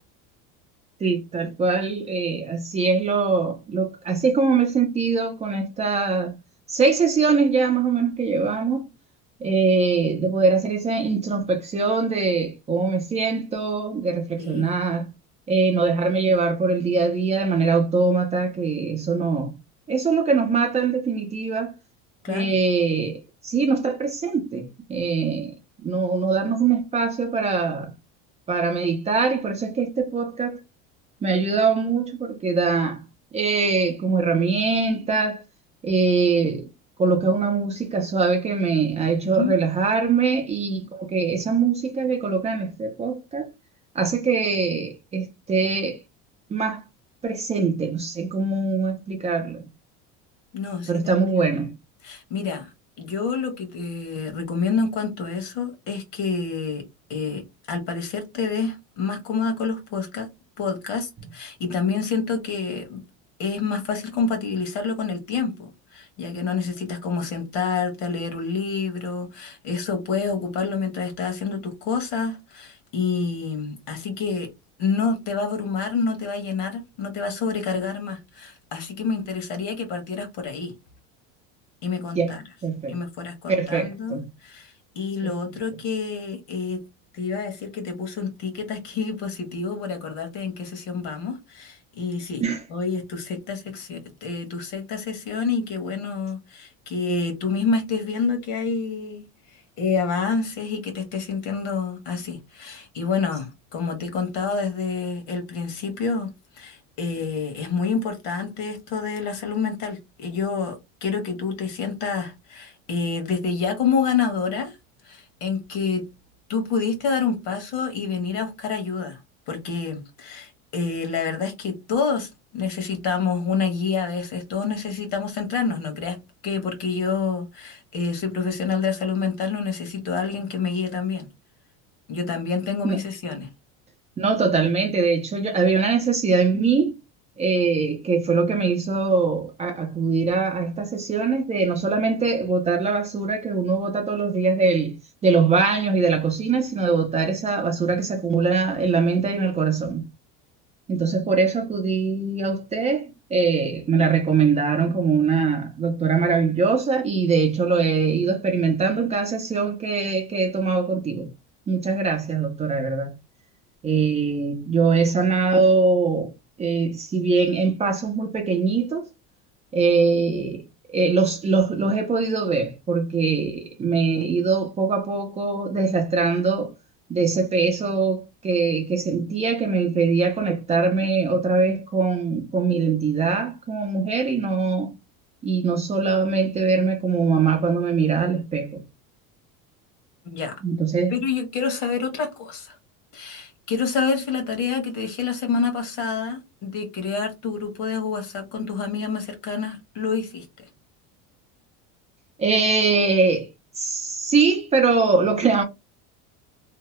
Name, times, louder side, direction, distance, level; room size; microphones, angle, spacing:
voice 1, 1.0-6.4 6.7-8.9 9.4-15.1 15.5-19.5 19.9-21.7 22.3-25.5 25.8-27.9 28.5-30.6 31.2-33.0 33.3-35.4 35.8-36.7 37.0-43.5 43.9-46.0 46.5-46.8 47.2-49.7 50.9-51.8 82.1-82.3 82.6-83.0 83.5-84.3 85.2-85.3 92.4-92.6 132.8-133.0 134.2-136.9 137.4-145.0 145.2-150.1 150.9-161.3 161.7-163.1 163.8-166.3 166.6-169.1 169.7-170.6 170.9-176.7 177.1-184.9 185.4-188.8 190.6-191.2 202.4-203.5 203.8-205.6, right 4 dB, 20° right, 0.5 m, -22 dB
voice 2, 14.4-14.8 22.2-22.6 39.2-39.6 50.5-51.6 52.0-52.7 53.0-56.8 57.1-60.3 60.6-63.0 63.4-74.5 74.8-80.7 81.8-82.4 82.9-86.8 87.1-92.4 92.7-99.2 99.8-106.3 106.6-114.7 115.1-116.0 116.5-119.2 119.5-126.2 126.4-131.3 132.1-133.5 190.2-190.6 191.1-192.8 193.1-200.7, left 5 dB, 70° left, 1.3 m, -27 dB
2.8 x 2.0 x 3.1 m
cardioid pair, 140°, 34 cm